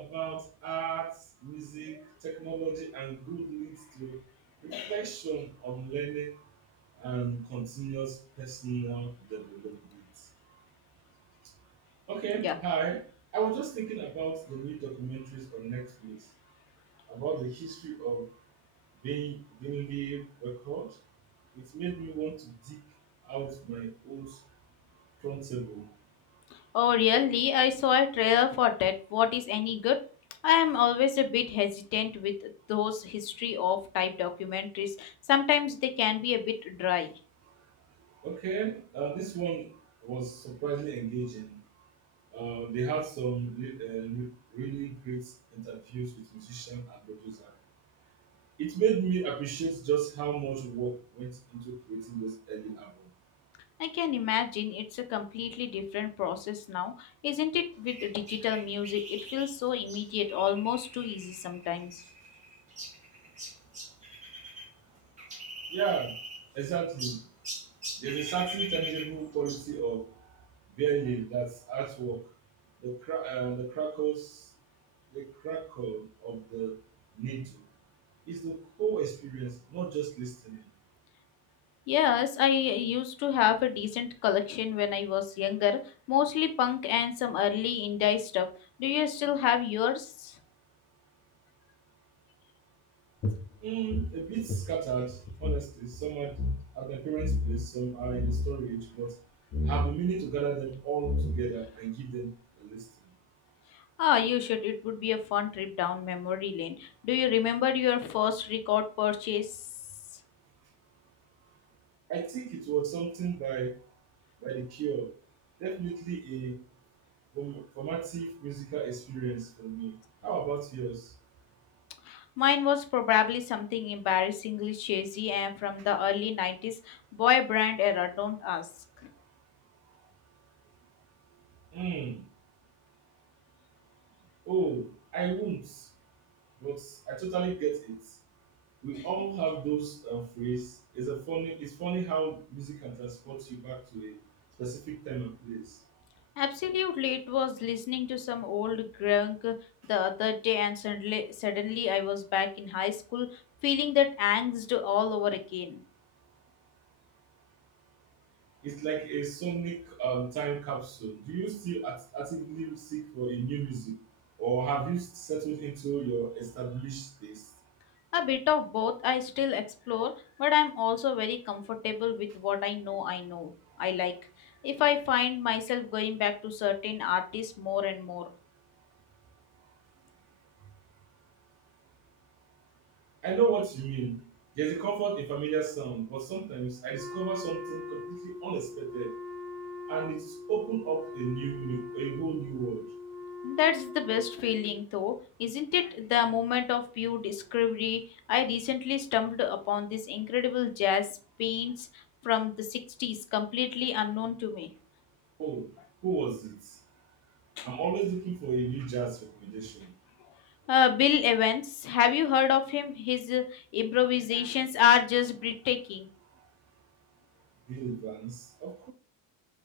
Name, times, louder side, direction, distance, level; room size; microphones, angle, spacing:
voice 1, 0.0-4.2 4.6-6.4 7.0-10.0 12.1-13.1 13.3-16.2 17.1-18.3 19.0-20.9 21.6-22.8 23.3-24.4 25.2-25.9 38.2-39.8 40.0-41.6 42.3-45.2 45.5-47.5 48.6-52.9 65.7-66.2 66.5-67.2 68.0-70.1 70.8-72.3 72.8-74.4 75.1-76.8 77.2-77.6 78.3-80.6 93.6-96.4 96.8-99.2 99.7-102.9 112.1-113.8 114.4-115.2 115.6-116.6 117.4-120.0 120.2-121.1 131.7-132.2 134.5-135.9 136.6-138.0 138.8-144.2 144.6-145.7 158.6-164.0 164.4-167.4 173.9-174.0 183.2-184.2 184.6-189.2 189.9-192.9 205.4-205.7 206.0-206.6 207.6-209.9 217.7-218.9, right 7 dB, 45° right, 0.5 m, -34 dB
voice 2, 26.5-30.0 30.4-37.1 53.8-62.0 81.9-85.8 86.1-88.5 88.8-90.3 104.0-109.5 122.1-128.6 138.9-139.0 146.4-149.6 149.9-155.8 168.1-170.1 170.4-173.5 173.8-174.1 174.6-178.2 193.4-195.1 195.4-198.0 198.3-201.0 201.4-204.7 207.6-207.7 210.7-216.1, left 10 dB, 80° left, 0.8 m, -28 dB
sound 1, 57.9-64.7 65.0-66.6 67.0-69.7, right 1 dB, 20° right, 1.1 m, -42 dB
sound 2, 93.2-95.7 95.9-96.0 96.3-96.6 97.2-97.6 98.0-98.5 99.5-99.9 100.7-100.8 101.0-101.7, left 2 dB, 30° left, 0.7 m, -30 dB
Wind instrument woodwind instrument, 186.9-194.9, left 3 dB, ahead, 1.8 m, -42 dB
4.8 x 2.5 x 3.3 m
cardioid pair, 150°, 37 cm